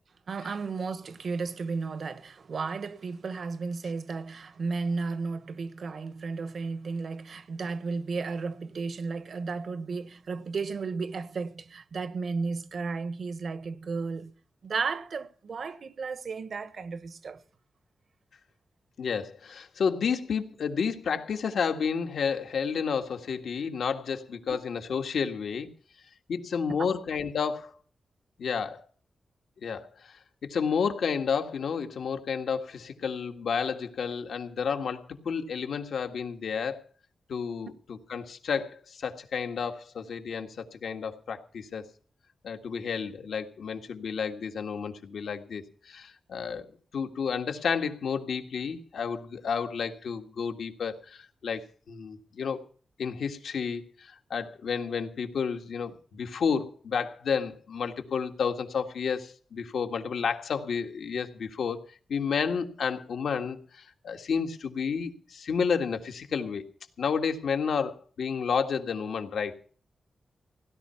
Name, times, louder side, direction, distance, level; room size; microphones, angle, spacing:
voice 1, 0.3-14.3 14.6-17.4 24.5-24.6 26.8-26.9, right 4 dB, 65° right, 1.1 m, -34 dB
voice 2, 19.0-25.7 26.3-27.7 28.4-28.8 29.6-30.2 30.4-36.8 37.3-41.9 42.4-46.7 46.9-52.6 53.0-61.8 62.1-66.6 67.0-69.5, left 6 dB, 80° left, 1.8 m, -31 dB
17.0 x 11.5 x 5.8 m
cardioid pair, 85°, 0 cm